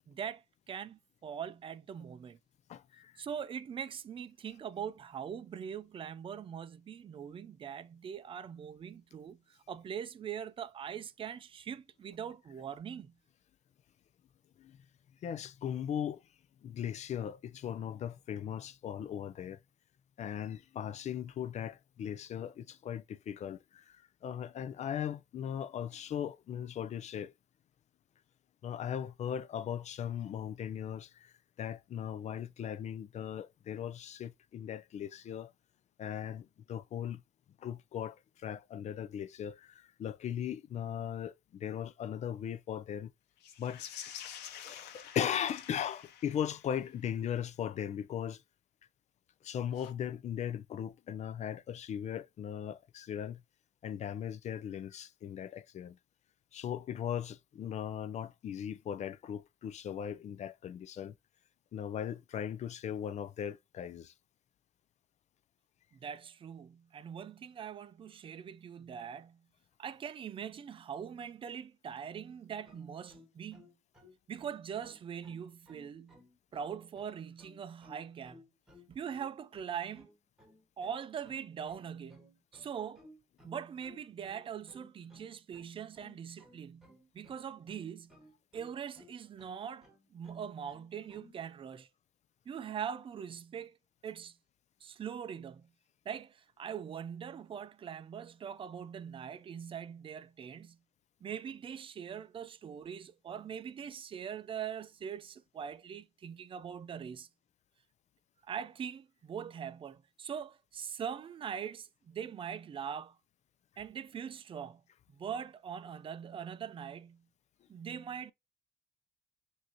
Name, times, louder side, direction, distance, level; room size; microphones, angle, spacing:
voice 1, 0.1-2.4 3.2-13.2 65.9-69.4 69.8-73.7 74.3-76.2 76.5-78.5 78.9-80.1 80.8-83.0 83.4-86.9 87.1-88.1 88.5-91.9 92.5-93.7 94.0-94.4 94.8-95.7 96.1-100.8 101.2-107.3 108.5-113.2 113.8-114.8 115.1-117.2 117.7-118.3, right 8 dB, 30° right, 0.5 m, -42 dB
voice 2, 2.7-3.1 14.6-14.8 15.2-16.2 16.6-19.6 20.2-27.3 28.6-31.3 31.6-35.5 36.0-37.2 37.6-43.1 43.6-43.9 44.5-48.4 49.4-53.4 53.8-56.0 56.5-61.1 61.7-64.1, left 9 dB, 45° left, 0.4 m, -38 dB
sound 1, 43.4-46.9 49.7-49.9, left 9 dB, 85° left, 0.8 m, -48 dB
sound 2, 72.7-91.4, left 1 dB, 5° right, 1.8 m, -60 dB
6.0 x 2.7 x 2.9 m
cardioid pair, 110°, 17 cm